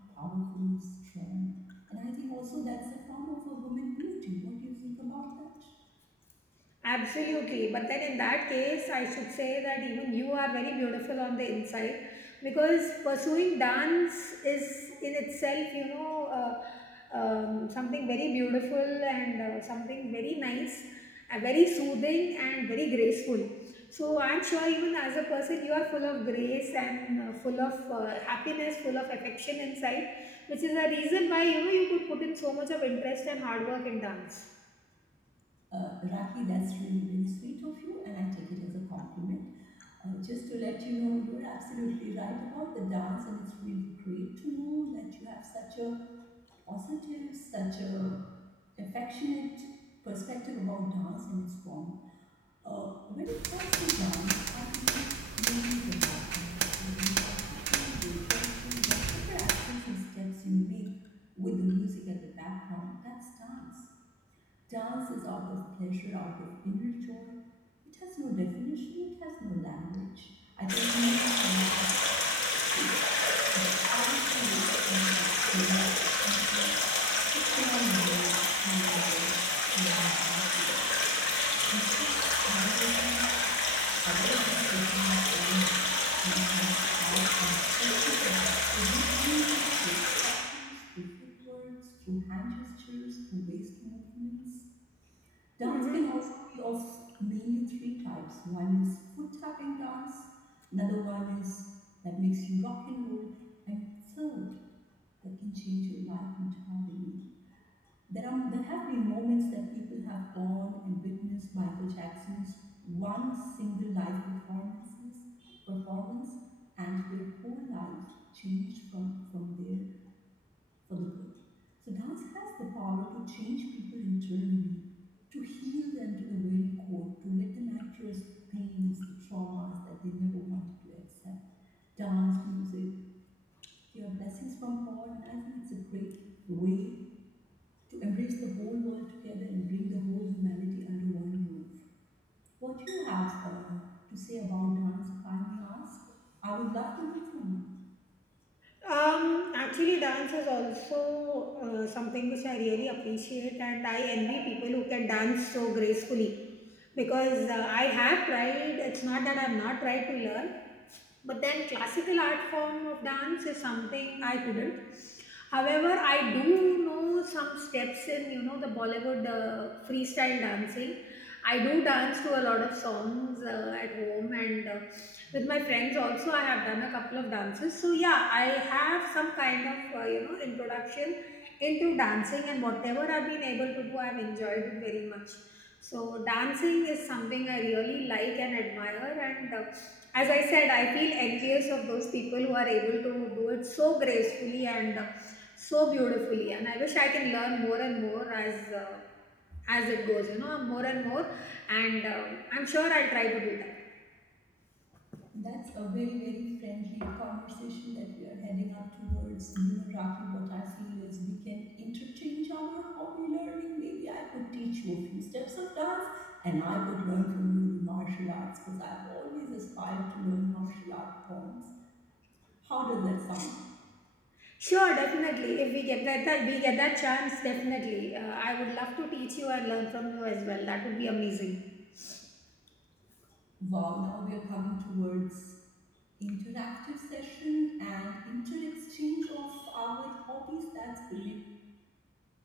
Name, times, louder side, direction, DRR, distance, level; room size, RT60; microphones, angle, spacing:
voice 1, 0.2-1.6 1.9-5.7 9.0-9.1 35.7-46.0 46.7-48.2 48.8-49.7 50.0-52.0 52.6-55.1 55.4-60.9 61.4-63.7 64.7-67.4 67.9-71.9 72.7-73.0 73.5-76.8 77.3-81.1 81.7-83.3 84.0-85.7 86.2-94.4 95.6-96.2 96.5-100.1 100.7-101.6 102.0-103.3 103.7-103.9 104.2-104.6 105.2-107.2 108.1-112.5 112.8-115.1 115.4-116.3 116.8-118.0 118.3-119.9 120.9-121.3 121.9-124.8 125.3-128.2 128.5-131.4 132.0-133.0 133.9-136.2 136.5-137.0 137.9-141.7 142.6-143.8 144.1-145.9 146.4-147.7 154.1-154.6 175.3-175.4 191.4-191.5 205.3-221.6 222.6-223.6 233.6-235.4 236.2-241.3, equal, 40° right, -3 dB, 1.0 m, -36 dB
voice 2, 6.8-23.4 23.9-34.4 95.6-96.0 148.8-156.4 156.9-160.5 160.9-199.0 199.6-203.7 224.4-231.6 232.0-232.2, left 1 dB, 15° left, 2 dB, 0.5 m, -31 dB
sound 1, 53.3-59.7, right 7 dB, 80° right, 0.5 m, -33 dB
sound 2, 70.7-90.3, left 2 dB, 75° left, 1.1 m, -29 dB
12.0 x 8.0 x 2.3 m, 1.4 s
head